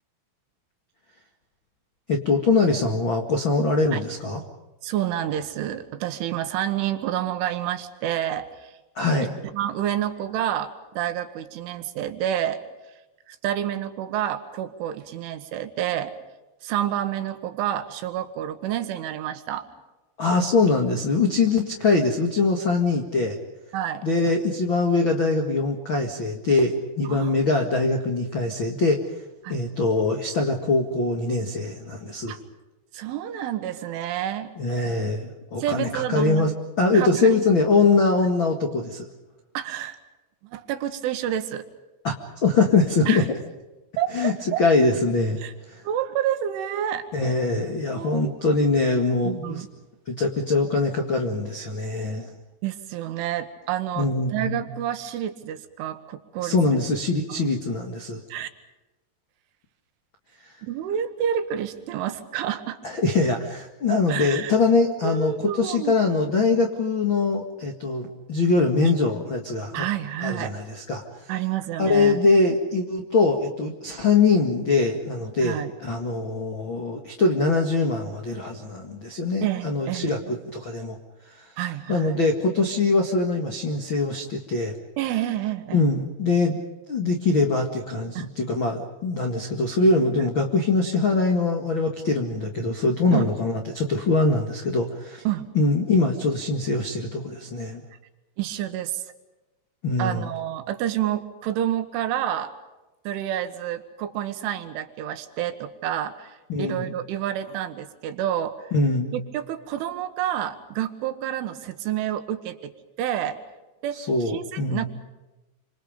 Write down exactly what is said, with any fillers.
えっと、お隣さんはお子さんおられるんですはい。か？そうなんです。私今さんにん子供がいまして、はい。一番上の子が大学いちねん生で、ふたりめの子が高校いちねん生で、さんばんめの子が小学校ろくねん生になりました。ああ、そうなんです。うちに近いです。うちもさんにんいて、はい。で、一番上が大学よんかい生で、にばんめが大学にかい生で、はい。えっと、下が高校にねん生なんです。そうなんですね。ええ、お性金か別はどんな、かります。あ、えっと、性別ね、女、女、男です。全くうちと一緒です。あ、そうなんですね。近いですね。本当ですね。ええ、いや、本当にね、もう、うん。めちゃくちゃお金かかるんですよね。ですよね。あうの、大ん。学は私立ですか？国公立ですそうなんです。私立、私か？立なんです。どうやってやりくりしてますか？いやいや、なので、ただね、あの、今年からの大学の、えっと、授業料免除のやつがはいはい。あるじゃないですか。ありますよあれね。で言うと、えっと、さんにんで、なので、はい。あの、ひとりななじゅうまんは出るはずなんですよね。あええの、私学ええ。とかでも。はいはい。なので、今年はそれの今申請をしてて、ええええええええ。うん。で、できればっていう感じっていうか、まあ、なんですけど、それよりもでも学費の支払いのあれは来てるんだけど、それどうなるのかなってちょっと不安なんですけど、うん。うん、今ちょっと申請をしているところですね。一緒です。あうん。の、私も子供から、とりあえずここにサインだけはしてとか、いろいろうん。言われたんですけど、うん。結局子供が学校からの説明を受けてきて、で、親そう。う戚、なんかん。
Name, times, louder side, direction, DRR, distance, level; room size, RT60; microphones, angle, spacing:
voice 1, 2.1-4.4 8.9-9.3 20.2-23.4 24.0-29.0 29.5-32.3 34.6-39.1 42.0-42.1 42.4-43.2 44.1-44.3 44.6-45.4 45.7-45.8 47.1-49.6 50.1-52.3 53.9-54.6 56.4-58.2 60.4-60.6 62.8-69.8 70.2-71.3 71.8-81.0 81.3-81.5 81.9-84.7 85.7-86.6 86.9-95.2 95.5-97.8 99.8-100.3 106.5-106.9 108.7-109.1 113.9-114.8, left 3 dB, 75° left, 3 dB, 1.1 m, -23 dB
voice 2, 4.8-8.7 9.2-12.6 13.3-16.1 16.6-19.7 23.7-24.0 27.1-27.4 29.4-29.6 32.3-32.4 32.9-34.5 35.6-36.5 36.9-37.5 39.6-40.0 40.4-41.7 43.1-43.3 44.0-44.6 45.4-45.5 45.8-47.1 48.0-48.5 49.2-49.7 52.6-56.8 57.3-57.5 58.3-58.5 60.6-62.8 63.9-64.6 65.0-66.0 68.8-68.9 69.7-70.5 71.3-72.2 75.4-75.7 79.4-80.3 81.6-82.2 85.0-85.8 88.2-88.3 93.1-93.3 95.3-95.5 98.4-99.0 100.0-102.5 103.1-108.7 109.1-112.7 113.0-113.4 113.8-114.0 114.3-114.9, right 11 dB, 75° right, 9 dB, 3.9 m, -29 dB
29.0 x 26.0 x 5.2 m, 1.1 s
omnidirectional pair, 5.7 m